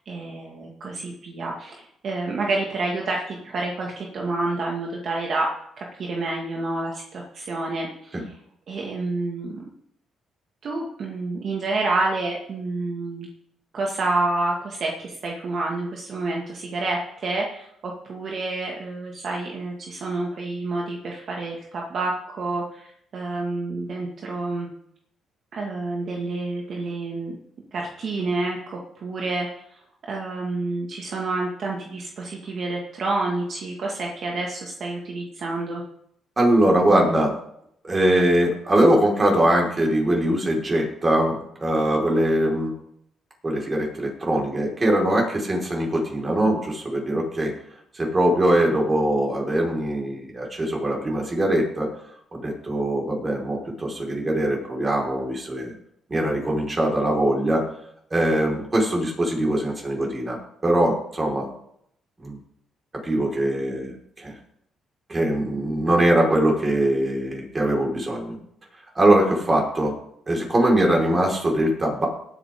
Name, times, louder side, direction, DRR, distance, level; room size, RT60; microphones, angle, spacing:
voice 1, 0.0-5.5 5.8-8.2 8.7-9.6 10.6-13.3 13.7-24.7 25.5-27.4 27.7-29.8 30.1-35.8, right 2 dB, 55° right, -1 dB, 2.2 m, -28 dB
voice 2, 36.4-37.3 37.8-42.7 43.4-47.5 47.9-51.9 52.3-55.7 56.1-57.7 58.1-61.5 62.2-62.4 63.0-64.3 65.1-68.4 68.9-70.0 70.3-72.1, right 1 dB, 25° right, -1 dB, 5.0 m, -22 dB
18.0 x 8.9 x 3.9 m, 0.72 s
cardioid pair, 90°, 0 cm